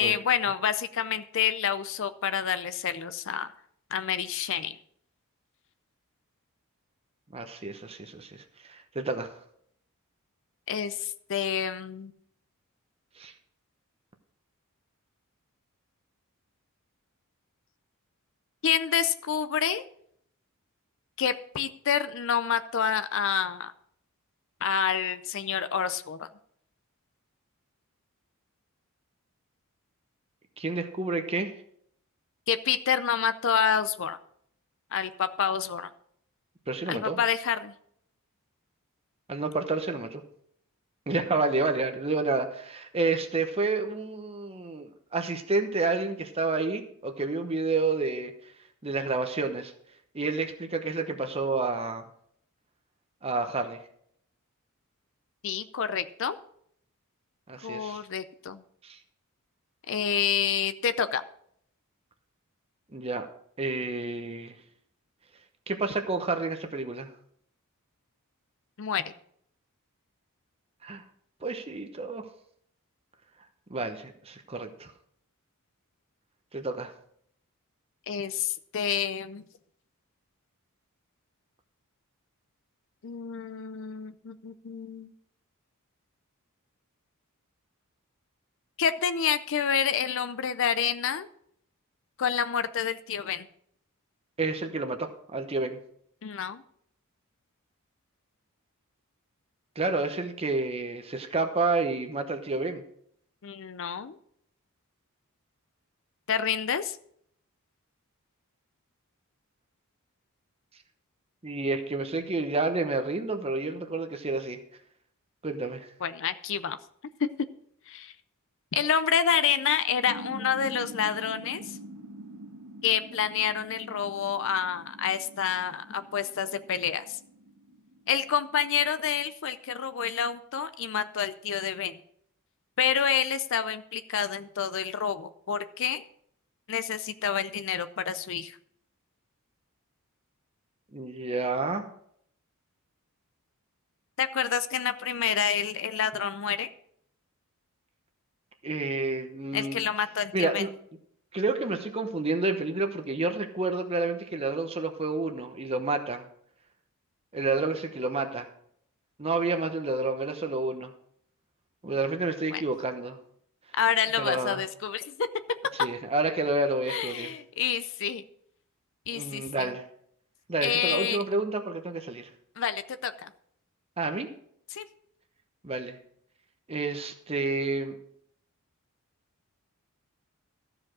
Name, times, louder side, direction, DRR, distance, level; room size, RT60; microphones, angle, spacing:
voice 1, 0.0-3.5 3.9-4.8 10.7-12.1 18.6-19.8 21.2-23.7 24.6-26.3 32.5-34.2 34.9-35.9 36.9-37.7 55.4-56.4 57.6-58.6 59.9-61.2 68.8-69.0 78.1-79.4 83.0-85.1 88.8-91.3 92.2-93.5 96.2-96.6 103.4-104.2 106.3-107.0 116.0-116.8 117.2-117.3 117.9-118.1 118.7-121.8 122.8-127.2 128.1-132.0 132.8-136.0 136.7-138.5 144.2-146.7 149.5-150.6 162.5-162.6 163.8-165.3 166.9-168.2 169.1-169.7 170.6-171.2 172.6-173.3 174.7-174.9, left 8 dB, 60° left, 14 dB, 0.5 m, -28 dB
voice 2, 7.3-9.3 13.2-13.3 30.6-31.5 36.7-37.2 39.3-40.2 41.1-48.5 48.8-49.7 50.1-52.0 53.2-53.8 57.5-58.0 58.8-59.0 62.9-63.3 63.6-64.6 65.7-67.1 70.8-71.0 71.4-72.3 73.7-74.9 76.5-76.9 94.4-95.8 99.8-102.8 111.4-114.6 115.4-115.9 140.9-141.9 148.6-149.8 150.3-150.7 151.3-156.3 157.3-158.5 159.2-160.9 161.8-163.2 164.2-164.6 165.7-167.3 169.1-169.9 170.5-172.3 174.0-174.3 175.6-176.0 176.7-178.0, right 3 dB, 25° right, 7 dB, 0.9 m, -29 dB
sound 1, 120.1-129.3, right 2 dB, 75° right, 1.1 m, -45 dB
13.5 x 5.0 x 6.1 m, 0.68 s
head